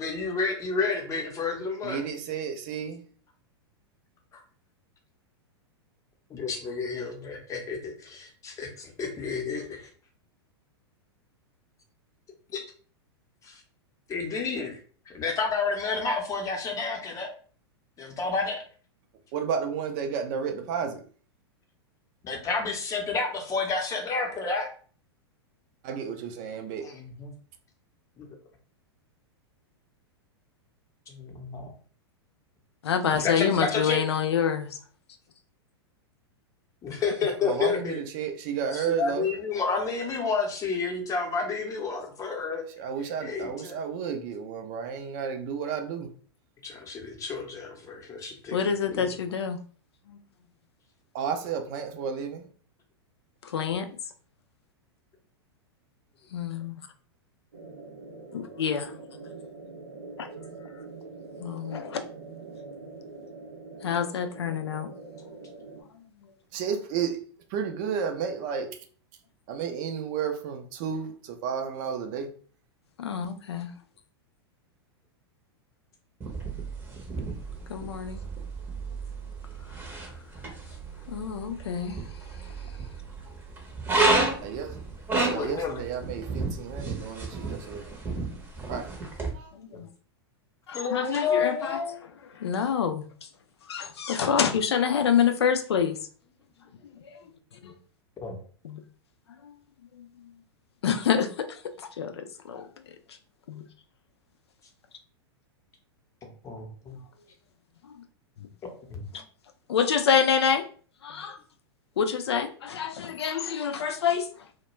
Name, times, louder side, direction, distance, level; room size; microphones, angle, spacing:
voice 1, 0.0-2.0 4.3-4.4 6.3-8.7 9.0-9.9 12.5-12.6 13.4-13.6 14.1-14.8 15.1-17.3 18.0-18.6 22.2-24.7 26.8-27.3 28.2-28.3 31.1-31.7 33.1-34.0 36.8-38.0 38.7-42.6 43.2-43.8 46.6-49.1 85.2-85.8 89.7-89.8 90.7-92.0 98.2-98.4 106.4-107.0 108.9-109.0, left 4 dB, 25° left, 0.7 m, -30 dB
voice 2, 1.8-2.9 19.3-21.0 25.8-26.9 37.4-39.3 42.8-46.1 51.1-52.5 66.5-67.2 67.5-68.7 69.5-72.3 84.4-84.8 85.2-87.9 88.7-88.9 89.3-89.5, right 7 dB, 45° right, 0.5 m, -32 dB
voice 3, 32.8-34.8 36.9-37.0 48.5-49.6 50.1-50.2 53.4-53.9 56.3-56.8 58.3-58.9 60.2-60.3 61.4-62.0 63.8-64.9 73.0-73.7 77.7-78.2 81.1-82.0 89.5-89.9 90.7-91.8 92.4-93.1 93.7-96.0 97.1-97.2 97.6-97.7 98.6-98.8 100.0-100.1 100.8-101.6 102.0-102.7 103.5-103.6 109.1-109.2 109.7-110.6 111.0-111.4 112.0-114.3, left 7 dB, 75° left, 0.4 m, -27 dB
sound 1, 57.5-65.8, right 3 dB, 80° right, 0.7 m, -44 dB
sound 2, 76.2-89.3, right 3 dB, 15° right, 0.7 m, -32 dB
2.2 x 2.1 x 3.0 m
hypercardioid pair, 100°, 14 cm